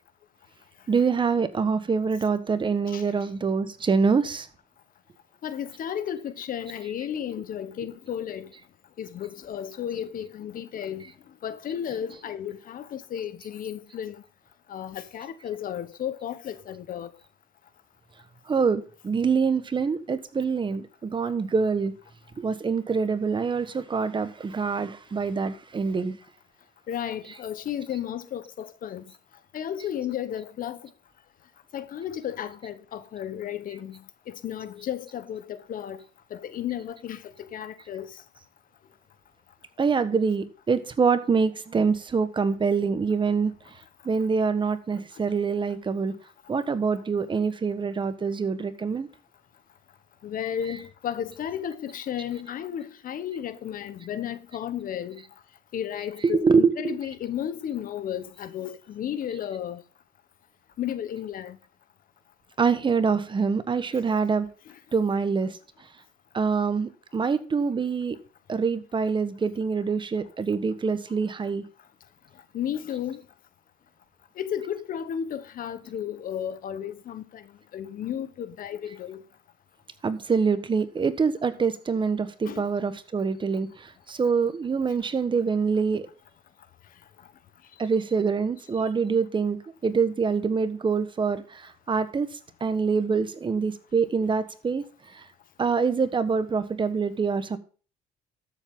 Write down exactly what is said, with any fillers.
Do you have a favorite author in either of those genres? For historical fiction, I really enjoy Ken Follett. His books are so epic and detailed. For thrillers, I would have to say Gillian Flynn. Uh, her characters are so complex and dark. Oh, Gillian Flynn, it's brilliant. Gone Girl was incredible. I also caught up guard by that ending. Right, uh, she is a master of suspense. I also enjoy the philosoph- psychological aspect of her writing. It's not just about the plot, but the inner workings of the characters. I agree. It's what makes them so compelling, even when they are not necessarily likable. What about you? Any favorite authors you'd recommend? Well, for historical fiction, I would highly recommend Bernard Cornwell. He writes these incredibly immersive novels about medieval, uh, medieval England. I heard of him. I should add up to my list. Um, my to be read pile is getting ridicu- ridiculously high. Me too. It's a good problem to have through uh, always something uh, new to dive into. Absolutely. It is a testament of the power of storytelling. So, you mentioned the Venley resurgence. What did you think? It is the ultimate goal for artists and labels in this spa- in that space. Uh, is it about profitability or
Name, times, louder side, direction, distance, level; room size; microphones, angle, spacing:
voice 1, 0.9-4.5 18.5-21.9 22.4-26.2 39.8-46.1 46.5-49.1 50.7-50.8 56.2-56.9 62.6-64.5 64.9-65.6 66.3-68.2 68.5-71.6 80.0-86.1 87.8-95.3 95.6-97.6, right 5 dB, 30° right, 1.3 m, -25 dB
voice 2, 5.4-8.5 9.0-11.1 11.4-14.2 14.7-17.1 26.9-29.1 29.5-30.9 31.7-36.0 36.3-38.2 45.1-45.2 50.2-55.2 55.7-59.8 60.8-61.6 64.7-64.8 72.5-73.2 74.4-79.2 82.4-82.6, left 9 dB, 55° left, 1.1 m, -33 dB
13.0 x 7.7 x 3.7 m
cardioid pair, 110°, 17 cm